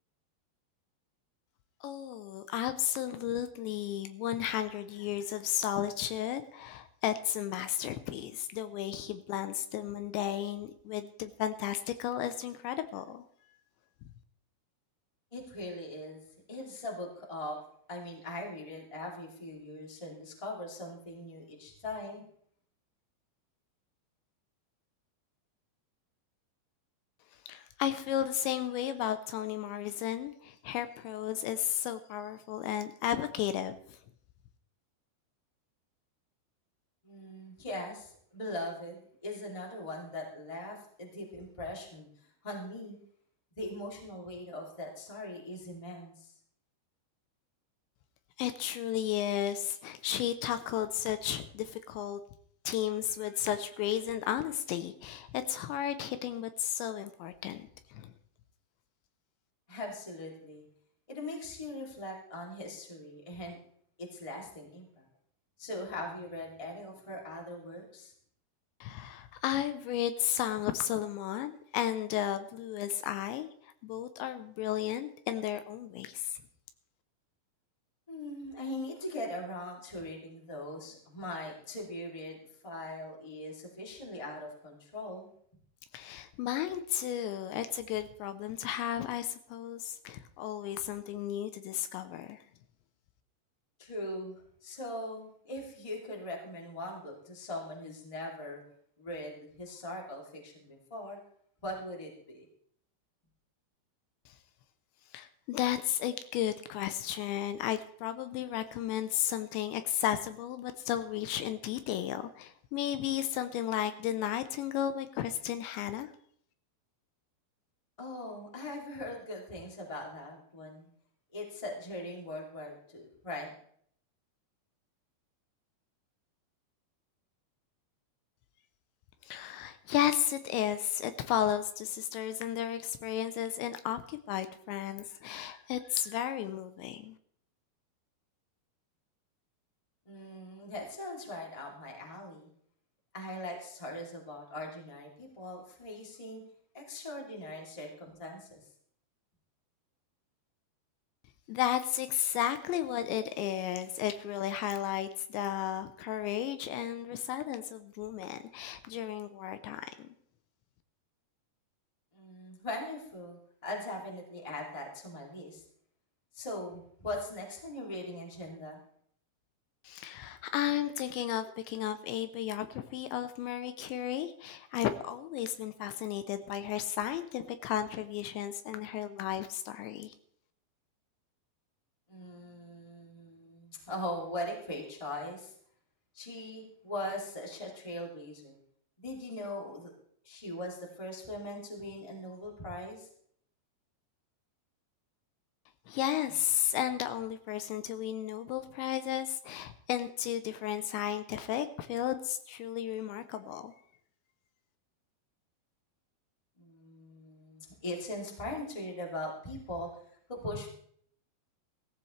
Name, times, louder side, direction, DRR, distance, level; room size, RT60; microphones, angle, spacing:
voice 1, 1.8-13.2 27.5-34.0 48.4-52.2 52.7-58.1 68.8-76.4 85.9-92.4 104.3-104.4 105.1-116.1 129.2-137.2 151.5-160.1 169.8-180.1 195.9-203.7, left 11 dB, 80° left, 10 dB, 2.9 m, -34 dB
voice 2, 15.3-16.2 16.5-17.6 17.9-22.2 37.0-42.1 42.4-43.0 43.5-46.3 59.7-60.6 61.1-63.6 64.0-65.0 65.6-68.1 78.1-82.4 82.6-85.3 93.8-98.6 99.0-101.2 101.6-102.4 118.0-120.9 121.3-123.5 140.0-142.5 143.1-146.4 146.7-148.6 162.1-165.6 166.3-168.8 182.1-185.5 186.1-188.6 189.0-189.9 190.2-193.1 206.6-209.9 210.3-210.7, left 1 dB, 10° left, -1 dB, 1.6 m, -41 dB
17.0 x 15.0 x 3.2 m, 0.63 s
omnidirectional pair, 5.3 m